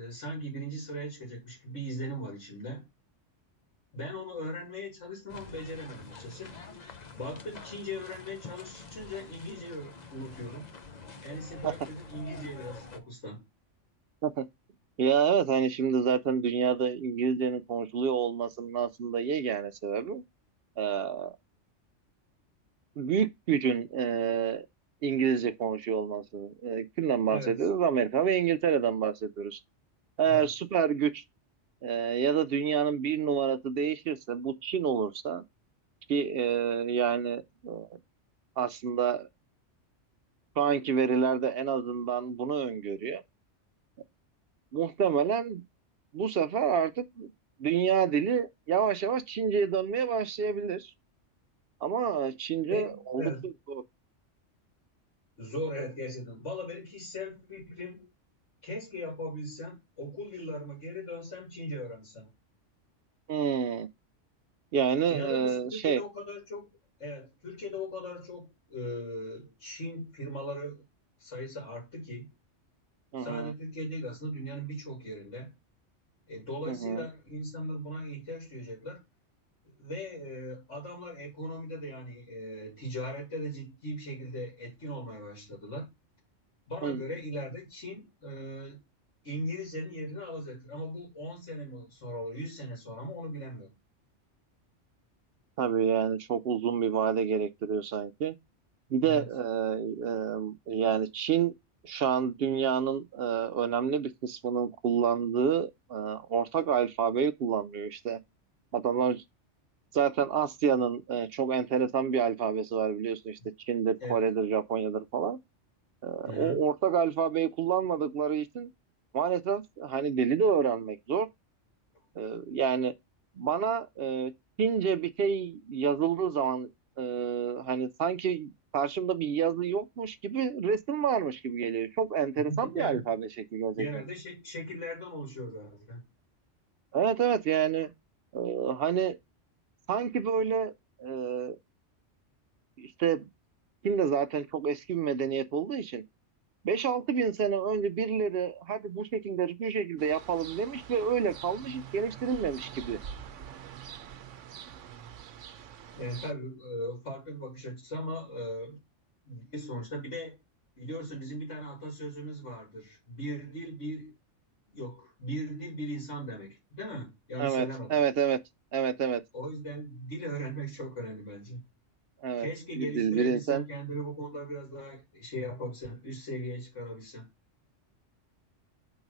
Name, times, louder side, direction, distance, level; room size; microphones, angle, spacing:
voice 1, 0.0-2.8 3.9-6.5 7.2-10.7 11.2-13.4 27.3-27.6 30.3-30.5 52.7-53.5 55.4-58.1 58.6-62.3 65.1-66.7 67.0-70.8 71.2-72.3 73.2-75.5 76.3-79.0 79.8-85.9 86.7-88.8 89.2-93.7 99.0-99.3 114.0-114.3 116.2-116.6 132.5-133.0 133.7-136.0 156.0-158.8 159.3-160.4 160.8-164.1 164.7-168.0 169.3-171.6 172.4-177.3, equal, 75° left, 2.7 m, -38 dB
sound 1, 5.3-13.0, left 4 dB, 40° left, 0.9 m, -47 dB
voice 2, 15.0-20.2 20.8-21.3 23.0-24.7 25.0-29.6 30.2-31.2 31.8-35.4 36.1-37.9 38.6-39.3 40.6-43.2 44.7-45.6 46.1-47.3 47.6-50.9 51.8-53.8 63.3-63.9 64.7-66.0 73.1-73.5 76.7-77.1 86.8-87.0 95.6-98.3 98.9-101.5 101.8-108.2 108.7-109.2 109.9-113.4 113.7-115.4 116.0-118.7 119.1-121.3 122.2-122.9 123.4-124.3 124.6-126.7 127.0-134.0 136.9-137.9 138.3-139.2 139.9-140.7 141.0-141.6 142.8-143.3 143.8-146.0 146.6-153.0 167.4-168.4 168.7-169.2 172.2-172.5 172.8-173.6, right 7 dB, 60° right, 0.7 m, -28 dB
sound 2, 150.0-156.3, right 8 dB, 80° right, 1.0 m, -45 dB
6.0 x 4.0 x 5.2 m
omnidirectional pair, 1.2 m